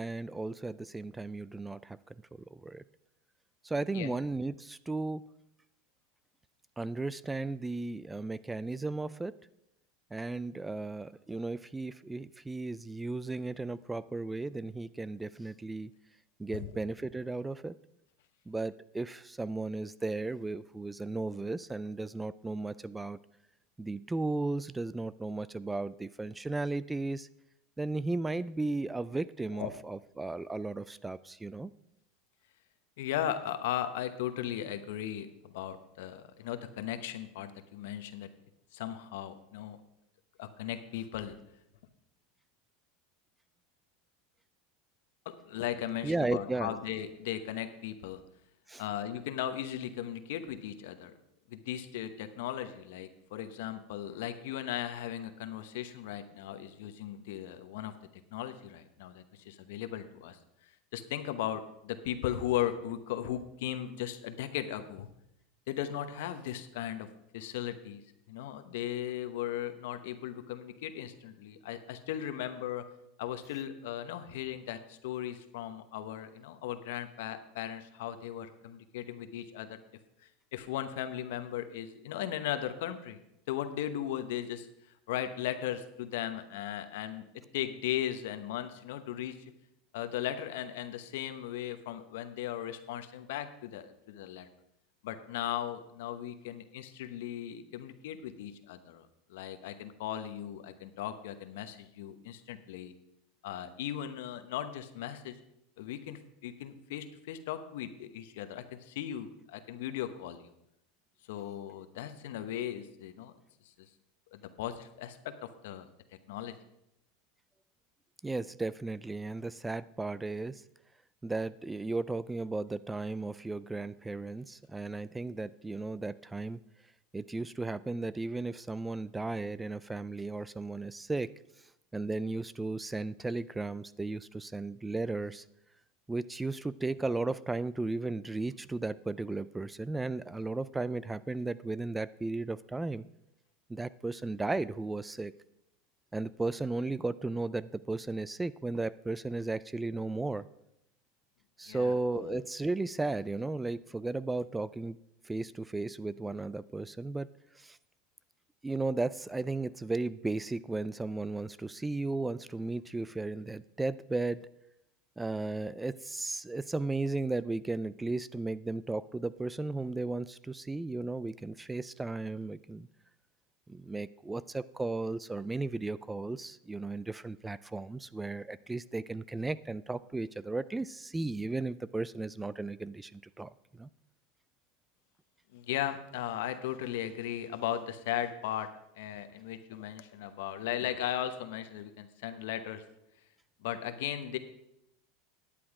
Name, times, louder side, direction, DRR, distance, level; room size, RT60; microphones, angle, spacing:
voice 1, 0.0-2.1 2.5-2.8 3.6-5.3 6.8-9.4 10.1-15.9 16.4-17.7 18.5-23.2 23.8-27.3 27.8-31.7 46.0-46.8 48.7-48.8 118.2-120.6 121.2-126.6 127.1-131.3 131.9-135.4 136.1-143.0 143.7-145.3 146.1-150.4 151.6-155.0 155.2-157.3 157.6-157.8 158.6-164.5 165.2-172.9 173.7-183.9, right 3 dB, 10° right, 17 dB, 0.3 m, -35 dB
voice 2, 33.0-38.3 38.7-39.8 40.4-41.4 45.2-48.2 48.8-51.1 51.5-57.9 58.3-60.4 60.9-65.1 65.7-67.1 67.3-68.0 68.3-72.8 73.2-79.8 80.5-83.2 83.5-84.7 85.1-87.3 87.5-89.4 89.9-94.5 95.0-102.9 103.4-105.4 105.8-110.5 111.3-113.3 113.8-113.9 114.3-115.3 115.6-115.9 116.3-116.5 151.7-152.4 185.5-188.7 189.0-192.8 193.6-194.4, left 11 dB, 75° left, 9 dB, 0.9 m, -37 dB
10.0 x 8.5 x 4.8 m, 0.81 s
hypercardioid pair, 100°, 0 cm